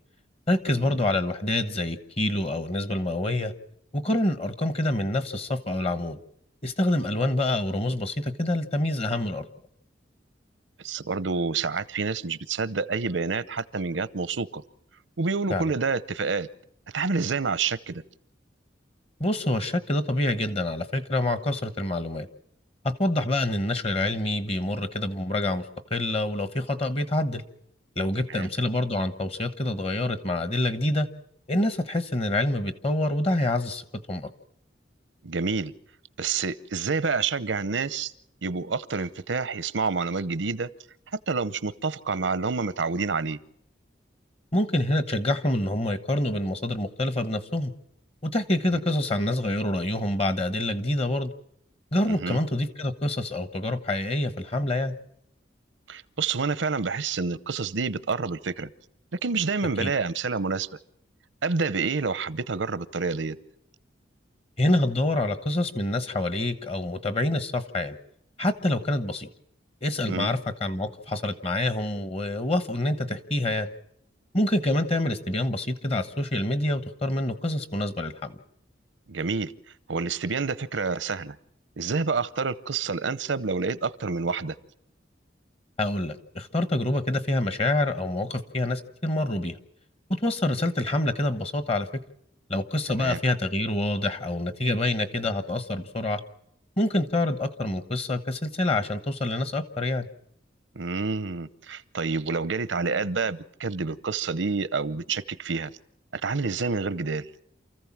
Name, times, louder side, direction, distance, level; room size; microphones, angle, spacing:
voice 1, 0.5-3.5 3.9-6.2 6.6-9.5 15.5-15.7 19.2-22.3 22.8-27.4 28.0-31.1 31.5-33.8 34.1-34.3 44.5-47.7 48.2-51.3 51.9-54.9 59.8-59.9 64.6-68.0 68.4-69.3 69.8-73.7 74.3-78.4 85.8-89.6 90.1-91.9 92.5-96.2 96.8-100.1, left 1 dB, 35° left, 1.2 m, -26 dB
voice 2, 10.8-14.6 15.2-16.5 16.9-18.0 28.3-28.5 35.2-35.7 36.2-38.1 38.4-40.7 41.1-43.4 48.7-48.8 52.1-52.4 55.9-58.7 59.1-60.7 61.4-63.4 70.1-70.3 79.1-79.5 79.9-81.4 81.8-84.5 92.9-93.2 100.7-105.7 106.1-107.2, right 4 dB, 85° right, 0.8 m, -28 dB
28.5 x 14.5 x 7.3 m
head